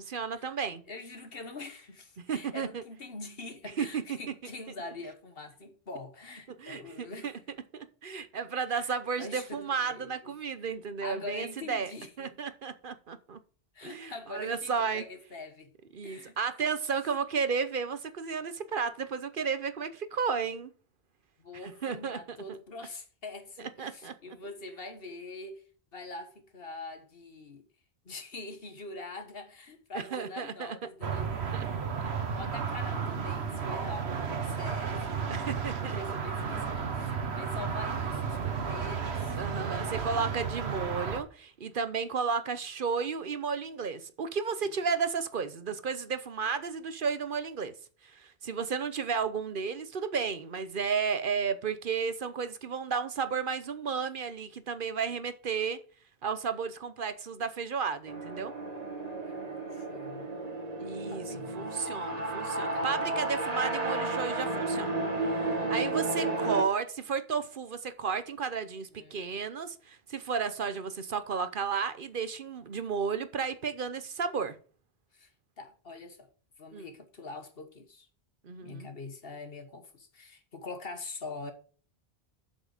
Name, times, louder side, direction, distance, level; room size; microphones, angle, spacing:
voice 1, 0.0-0.8 2.3-2.8 3.8-4.2 6.6-7.3 7.7-11.9 12.2-13.4 13.8-15.0 15.9-20.7 21.8-22.4 23.8-24.1 30.1-30.8 34.1-34.3 35.3-36.0 39.4-47.7 48.0-55.8 56.2-58.5 60.8-64.9 65.3-74.5 76.7-76.9 78.4-78.9, right 6 dB, 55° right, 1.0 m, -33 dB
voice 2, 0.9-7.4 8.7-10.4 11.0-12.4 13.7-15.7 16.0-16.4 21.4-27.6 28.1-31.9 32.3-35.2 35.8-39.4 39.8-40.4 59.2-60.3 61.1-61.7 62.7-62.9 65.6-65.8 68.9-69.4 75.1-76.3 76.6-78.1 78.6-81.5, left 3 dB, 65° left, 1.6 m, -44 dB
sound 1, 31.0-41.2, right 6 dB, 85° right, 1.4 m, -33 dB
sound 2, 58.1-66.6, right 2 dB, 40° right, 1.6 m, -32 dB
7.7 x 7.2 x 5.0 m
omnidirectional pair, 1.1 m